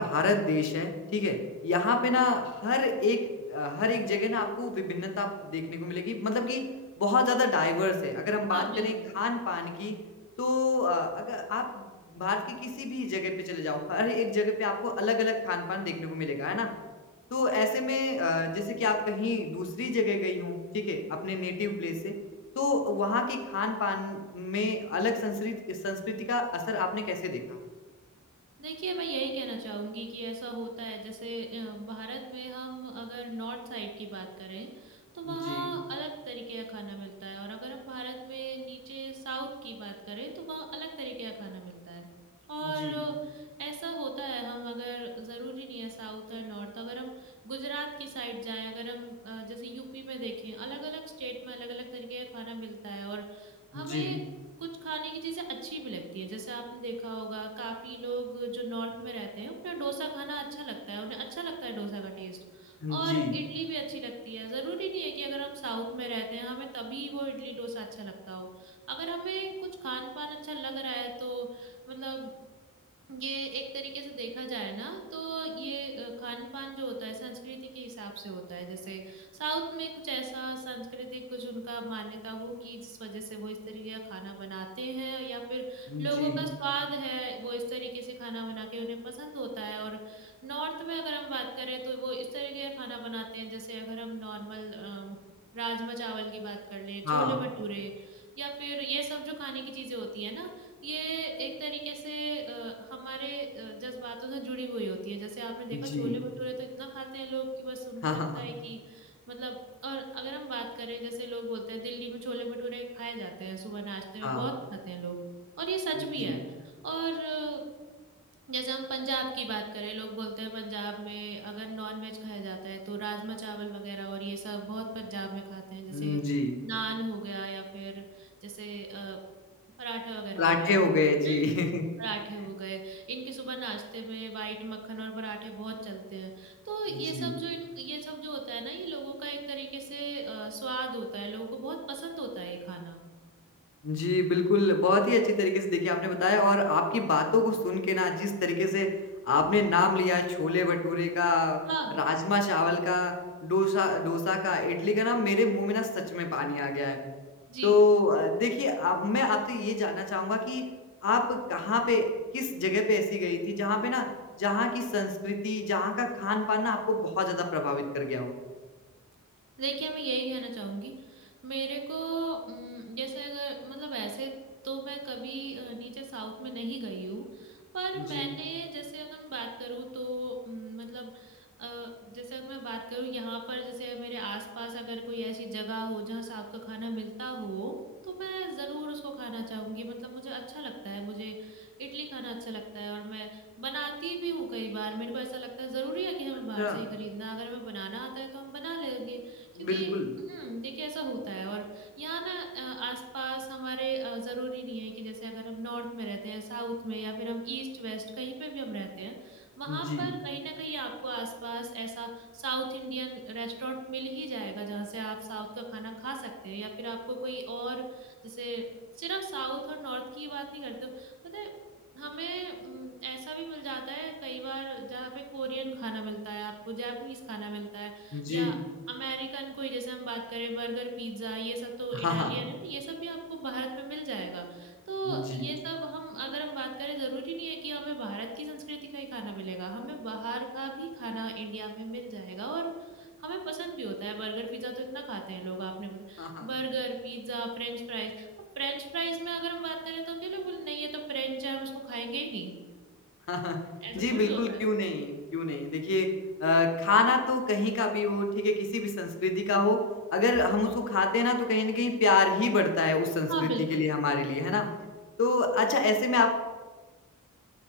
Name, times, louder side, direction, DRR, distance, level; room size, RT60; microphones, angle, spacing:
voice 1, 0.0-1.4 1.6-3.2 3.5-6.6 7.0-9.9 10.4-11.9 12.1-16.7 17.3-22.1 22.6-27.4 35.3-35.7 42.6-43.0 53.7-54.2 62.8-63.3 85.9-86.4 97.0-97.4 105.7-106.2 108.0-108.5 114.2-114.5 116.0-116.3 125.9-126.6 130.4-131.8 136.9-137.3 143.8-148.9 149.3-151.6 152.0-153.1 153.4-157.0 157.6-160.6 161.0-164.1 164.4-168.3 178.0-178.3 196.6-196.8 199.6-200.1 209.7-210.1 228.1-228.5 232.0-232.3 235.1-235.4 246.2-246.5 253.3-253.6 253.9-256.1 256.4-259.8 260.1-264.7 265.2-266.3, left 3 dB, 55° left, 6 dB, 0.4 m, -27 dB
voice 2, 8.5-9.1 28.6-42.1 42.5-54.2 54.6-72.3 73.1-95.2 95.5-109.6 109.8-115.2 115.6-116.4 116.8-117.6 118.5-126.2 126.6-129.2 129.8-130.8 131.2-131.6 132.0-143.0 151.7-152.0 157.5-157.8 169.6-174.3 174.6-187.7 188.0-199.9 200.2-218.6 218.9-221.5 221.9-228.5 228.9-248.3 248.6-252.5 253.8-254.6 263.3-263.8, right 3 dB, 60° right, 5 dB, 0.5 m, -36 dB
5.2 x 2.3 x 4.3 m, 1.3 s
head